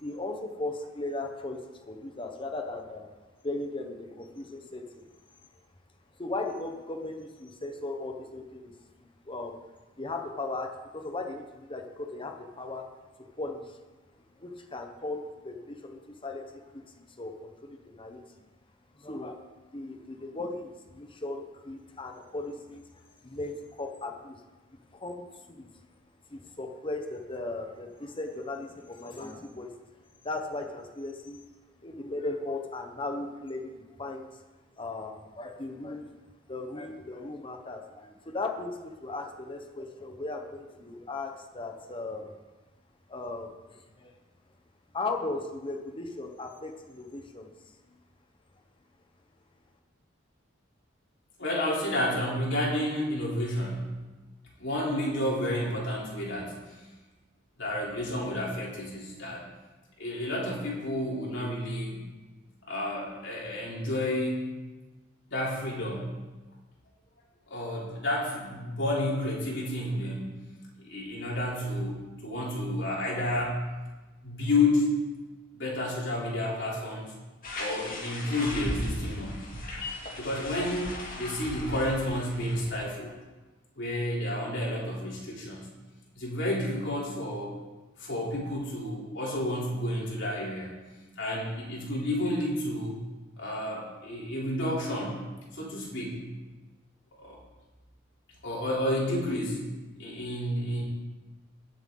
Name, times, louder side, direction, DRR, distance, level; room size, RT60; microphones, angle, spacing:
voice 1, 0.0-3.1 3.4-5.0 6.2-8.7 9.3-9.6 10.0-12.9 13.2-13.8 14.4-16.9 17.2-18.2 19.0-19.4 19.7-22.9 23.2-24.4 24.9-25.7 26.3-31.4 31.8-33.7 34.0-34.3 34.8-36.1 36.5-42.4 43.1-44.1 44.9-47.5 47.9-48.0, left 2 dB, 25° left, 4 dB, 1.1 m, -37 dB
voice 2, 51.4-53.9 54.6-56.9 57.6-59.4 60.0-62.0 62.7-64.5 65.3-66.1 67.5-70.4 70.8-73.6 74.2-75.0 75.5-77.1 77.6-79.5 80.1-83.1 83.8-85.7 86.2-87.6 88.0-90.7 91.2-93.0 93.4-95.3 95.5-96.2 97.2-97.4 98.4-99.7 100.0-100.8, left 1 dB, 65° left, -5 dB, 3.8 m, -30 dB
sound 1, 77.4-82.8, left 1 dB, 45° left, 2.3 m, -37 dB
20.5 x 7.5 x 4.0 m, 1.2 s
head